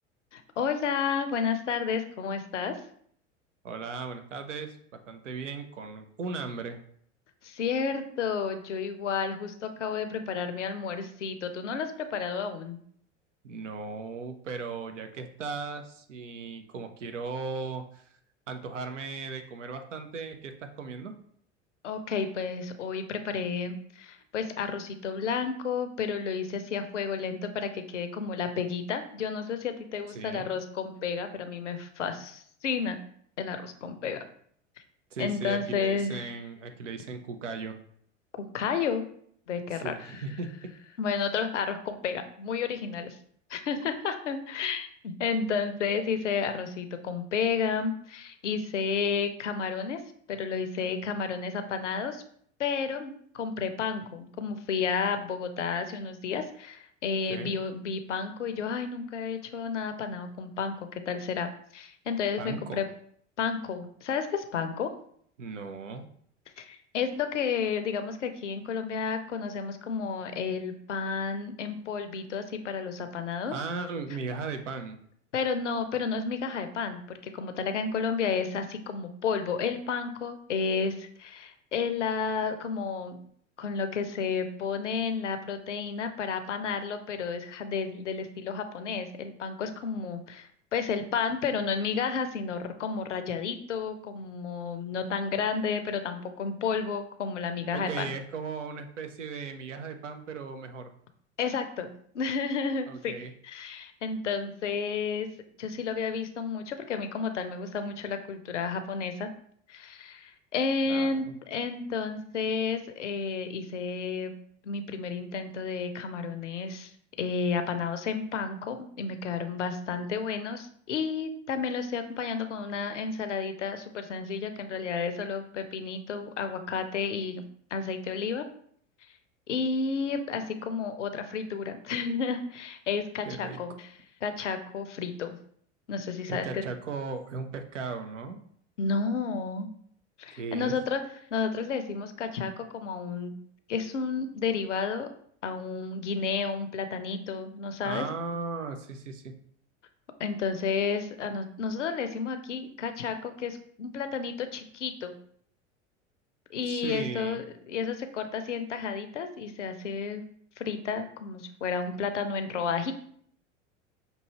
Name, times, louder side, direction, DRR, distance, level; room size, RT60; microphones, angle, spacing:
voice 1, 0.3-2.7 7.4-12.8 21.8-33.0 33.4-34.2 35.2-36.3 38.4-39.0 39.5-40.2 41.0-43.2 43.5-50.0 50.3-52.2 52.6-62.8 63.4-64.9 66.6-73.6 75.3-83.2 83.6-98.1 101.4-101.9 102.1-103.1 103.4-105.3 105.6-109.3 109.7-114.3 114.6-116.9 117.2-127.4 127.7-128.5 129.5-133.9 134.2-135.4 135.9-136.6 138.8-139.7 140.2-141.0 141.3-143.3 143.7-145.1 145.4-148.1 150.2-155.1 156.5-160.2 160.6-162.9, left 5 dB, 70° left, 8 dB, 0.6 m, -31 dB
voice 2, 3.6-6.8 13.4-18.1 18.5-21.2 30.1-30.5 35.1-37.8 39.7-40.5 57.3-57.5 62.4-62.8 65.4-66.1 73.5-75.0 97.7-100.9 102.9-103.3 110.9-111.1 133.2-133.6 136.3-138.4 140.3-140.7 147.8-149.3 156.7-157.4, right 4 dB, 75° right, 7 dB, 0.6 m, -37 dB
5.4 x 2.7 x 2.9 m, 0.63 s
figure-of-eight pair, 80°, 37 cm